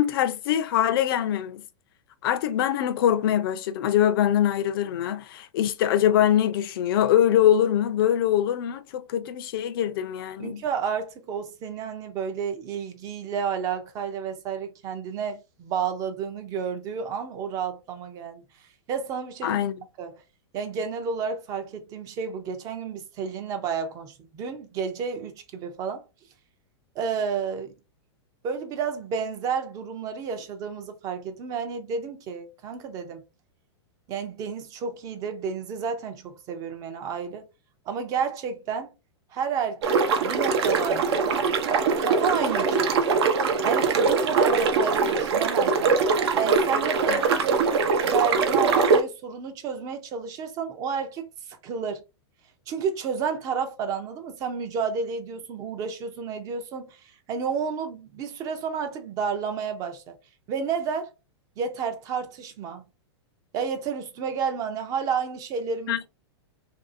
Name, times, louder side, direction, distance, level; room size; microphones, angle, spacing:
voice 1, 0.0-1.6 2.2-10.6 19.4-19.7 47.1-47.2 65.9-66.1, left 10 dB, 55° left, 0.5 m, -23 dB
voice 2, 10.4-18.4 18.9-19.7 20.0-20.2 20.5-26.0 27.0-27.7 28.4-33.2 34.1-37.4 37.9-38.9 39.3-41.4 42.0-43.3 43.6-46.0 46.3-52.0 52.7-60.1 60.5-61.1 61.6-62.8 63.5-66.0, right 6 dB, 25° right, 0.5 m, -31 dB
sound 1, 39.8-49.0, right 5 dB, 65° right, 0.7 m, -22 dB
3.1 x 2.6 x 2.6 m
supercardioid pair, 160°, 15 cm